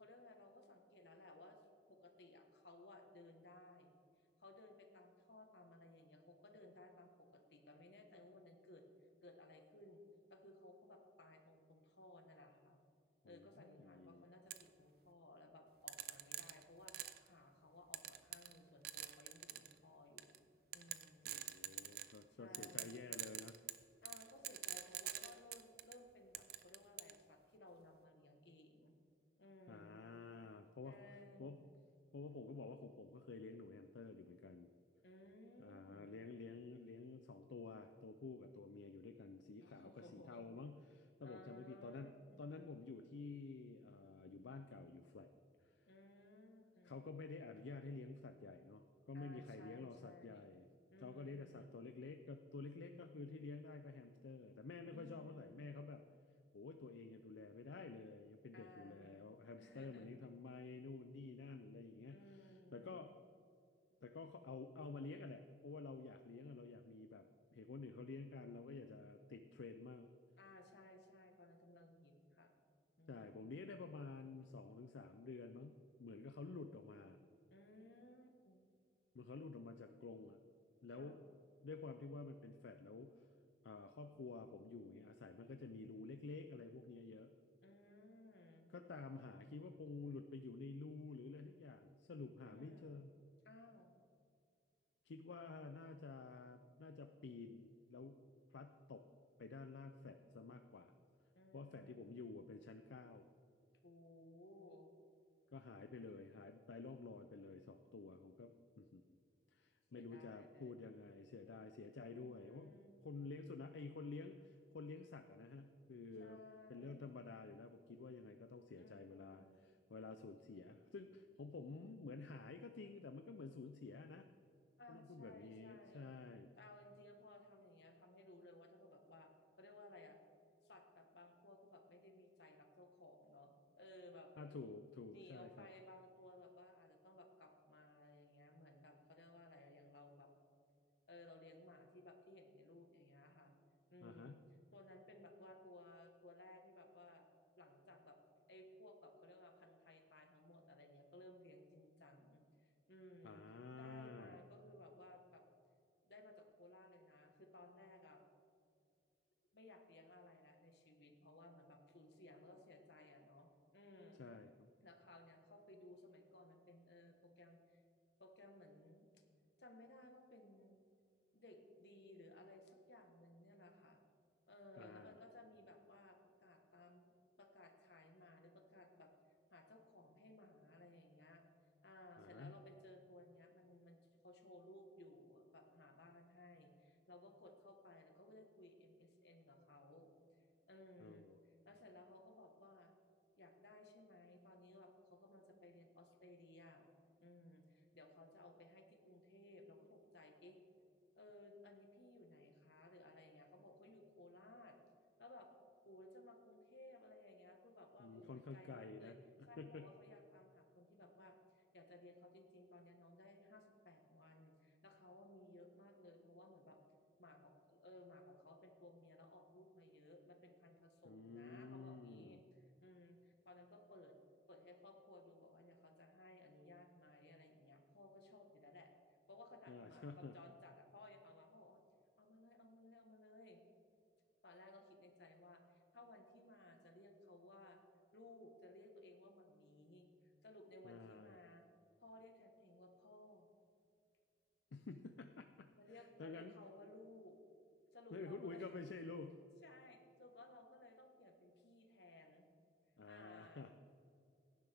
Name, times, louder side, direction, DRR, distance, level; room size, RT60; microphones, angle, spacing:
voice 1, 0.0-1.6 1.9-3.9 4.4-8.9 9.2-10.0 10.3-12.8 13.3-20.5 20.7-21.3 22.3-23.0 24.0-28.9 29.4-30.0 30.8-31.8 35.0-36.2 39.6-40.5 41.2-42.4 45.8-47.0 49.1-50.5 50.9-51.7 54.8-55.7 58.5-59.3 59.6-60.2 62.1-63.2 70.4-72.5 73.0-73.5 77.5-78.7 80.9-81.2 87.6-88.7 92.4-92.9 93.4-93.9 101.3-102.1 103.8-104.9 109.9-110.8 112.2-112.9 116.2-117.1 118.8-119.6 124.8-126.1 126.6-129.3 129.6-130.2 130.6-134.3 135.1-140.3 141.1-143.5 143.9-144.4 144.7-147.3 147.6-148.2 148.5-153.5 153.7-155.4 156.1-158.2 159.5-164.2 164.8-167.8 168.2-169.2 169.6-170.8 171.3-174.0 174.5-177.1 177.4-179.1 179.5-181.4 181.8-190.1 190.7-191.3 191.6-192.9 193.3-196.9 197.2-200.6 201.2-204.8 205.2-205.5 205.8-209.1 209.5-216.8 217.2-222.4 222.8-224.2 224.5-228.9 229.3-231.8 232.2-233.6 234.4-237.8 238.1-240.1 240.4-241.7 242.0-243.5 245.8-247.4 247.9-248.8 249.6-252.4 253.0-253.7, left 2 dB, 65° left, 5 dB, 1.4 m, -61 dB
voice 2, 13.2-14.2 21.2-23.6 29.7-31.0 31.4-31.6 32.1-34.7 35.6-45.3 45.6-45.7 46.8-50.7 51.0-56.1 56.5-63.1 64.0-67.3 67.5-70.1 73.1-77.2 79.1-80.4 80.8-81.2 81.6-83.3 83.6-87.3 88.7-93.1 95.0-98.2 98.5-99.0 99.4-100.9 101.5-103.2 105.5-109.1 109.5-116.4 116.7-124.3 124.9-126.5 134.4-135.7 144.0-144.4 153.2-154.4 164.2-164.7 174.8-175.2 182.2-182.6 191.0-191.4 208.0-209.9 221.0-222.4 229.7-230.4 240.8-241.4 244.7-246.5 248.1-249.4 253.0-253.8, left 3 dB, 80° left, 8 dB, 0.5 m, -52 dB
sound 1, 14.5-14.6 15.9-17.3 17.9-18.6 18.8-19.7 20.2-20.4 20.7-22.2 22.5-25.9 26.3-27.1, right 13 dB, 55° right, 0.6 m, -46 dB
16.5 x 10.5 x 3.5 m, 2.3 s
head